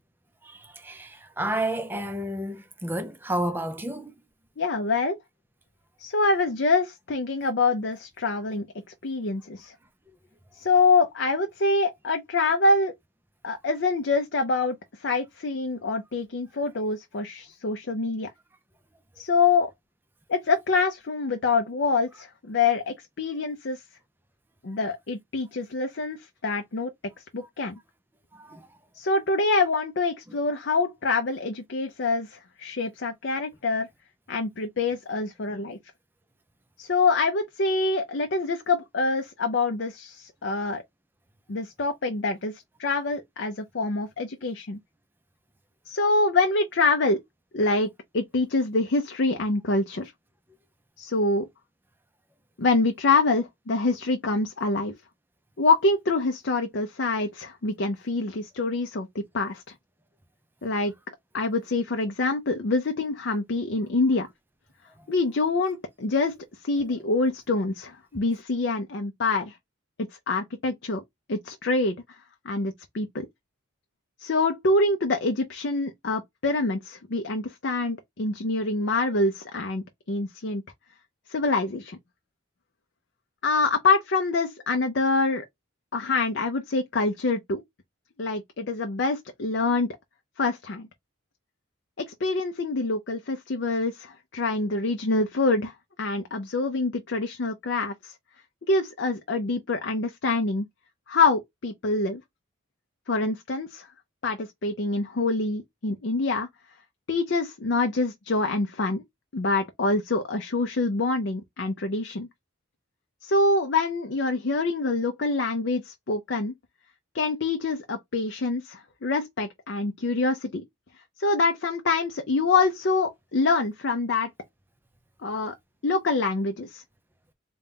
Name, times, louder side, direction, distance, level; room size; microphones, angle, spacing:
voice 1, 0.4-4.1 28.3-28.7 30.3-30.4, right 1 dB, 10° right, 0.4 m, -31 dB
voice 2, 4.6-5.2 6.0-8.7 9.0-9.7 10.5-12.9 13.4-18.3 19.2-19.7 20.3-23.8 24.6-26.9 27.3-27.8 29.0-33.9 34.3-35.8 36.8-40.8 41.5-44.8 45.9-47.2 47.5-47.9 48.1-50.1 51.0-51.5 52.6-54.9 55.6-59.6 60.6-60.9 61.3-64.3 65.1-69.6 70.3-71.0 71.3-72.0 72.4-73.3 74.2-80.6 81.3-82.0 83.4-85.4 85.9-87.6 88.2-89.9 90.4-90.9 92.0-95.7 96.0-98.1 98.7-100.7 101.1-102.2 103.1-103.9 104.2-106.5 107.1-109.0 109.3-112.3 113.2-116.5 117.1-120.6 121.2-124.3 125.2-125.5 125.8-126.8, left 3 dB, 55° left, 0.5 m, -25 dB
3.9 x 2.2 x 3.6 m
head